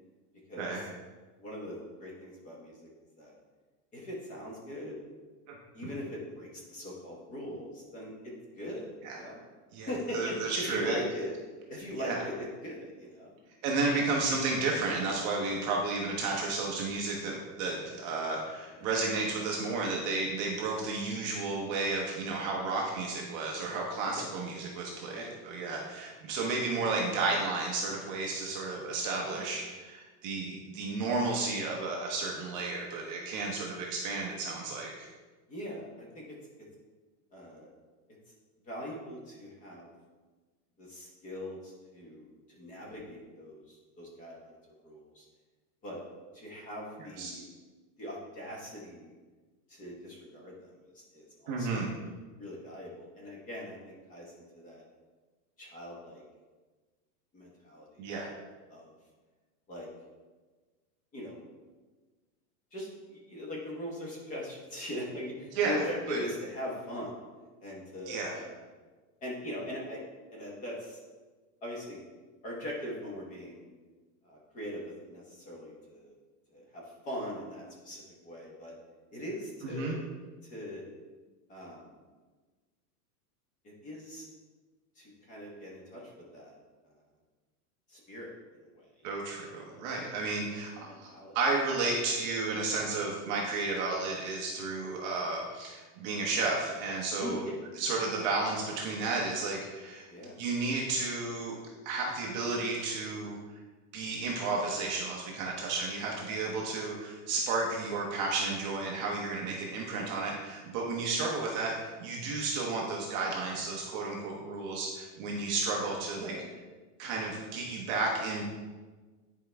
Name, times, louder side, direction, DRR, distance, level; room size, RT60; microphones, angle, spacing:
voice 1, 1.4-2.9 3.2-3.4 3.9-5.0 5.7-9.4 9.8-11.3 11.7-13.4 13.9-14.1 18.7-18.9 22.6-22.8 24.1-24.3 25.1-25.3 29.2-29.4 35.5-36.2 37.3-37.7 38.6-39.9 40.8-44.6 44.8-45.2 45.8-46.0 46.3-47.4 48.0-49.1 49.7-52.1 52.4-54.8 55.6-56.2 57.3-58.4 58.7-58.9 59.7-59.9 61.1-61.4 62.7-67.2 67.6-68.6 69.2-70.0 70.3-71.0 71.6-72.1 72.4-73.7 74.2-76.1 76.5-78.7 79.1-80.0 80.4-80.8 81.5-81.9 83.6-84.3 85.0-86.6 86.8-86.9 87.9-90.1 90.5-91.3 97.2-97.6 100.1-100.4 105.5-105.7 109.9-110.1 116.2-116.4, left 1 dB, 15° left, -2 dB, 1.1 m, -41 dB
voice 2, 9.7-11.0 12.0-12.2 13.6-35.1 47.2-47.3 51.5-51.9 58.0-58.3 65.6-66.2 68.1-68.4 79.6-80.0 89.0-91.1 91.3-97.4 97.8-100.1 100.4-101.6 101.8-103.4 103.9-116.4 117.0-118.4, right 3 dB, 30° right, -1 dB, 0.7 m, -32 dB
9.7 x 4.6 x 3.3 m, 1.3 s
supercardioid pair, 170°, 46 cm